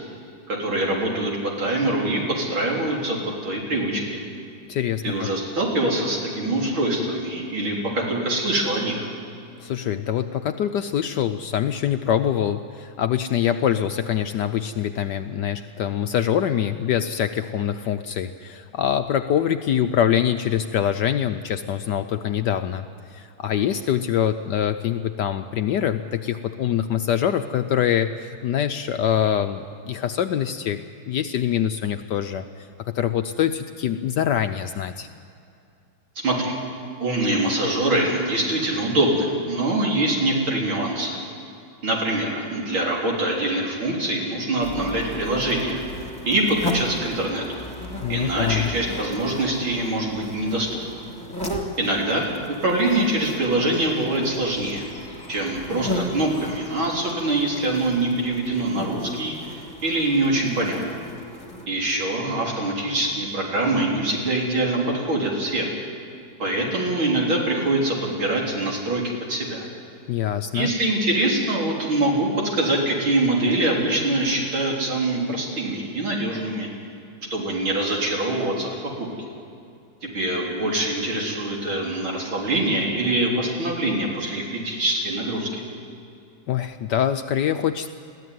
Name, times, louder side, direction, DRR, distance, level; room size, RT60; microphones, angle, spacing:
voice 1, 0.5-1.3 1.6-3.2 3.4-4.2 5.0-9.0 36.2-36.6 37.0-41.2 41.8-45.8 46.3-47.4 48.1-50.8 51.8-54.8 55.3-60.8 61.7-65.7 66.4-69.7 70.5-76.7 77.3-79.1 80.0-85.6, right 1 dB, 80° right, -2 dB, 4.5 m, -24 dB
voice 2, 4.7-5.3 9.6-22.8 23.1-32.6 32.9-35.1 48.0-48.7 70.1-70.7 86.5-87.9, left 9 dB, 70° left, 8 dB, 1.2 m, -24 dB
sound 1, 44.6-61.7, left 1 dB, 10° left, 2.1 m, -35 dB
22.0 x 15.0 x 9.4 m, 2.5 s
omnidirectional pair, 2.2 m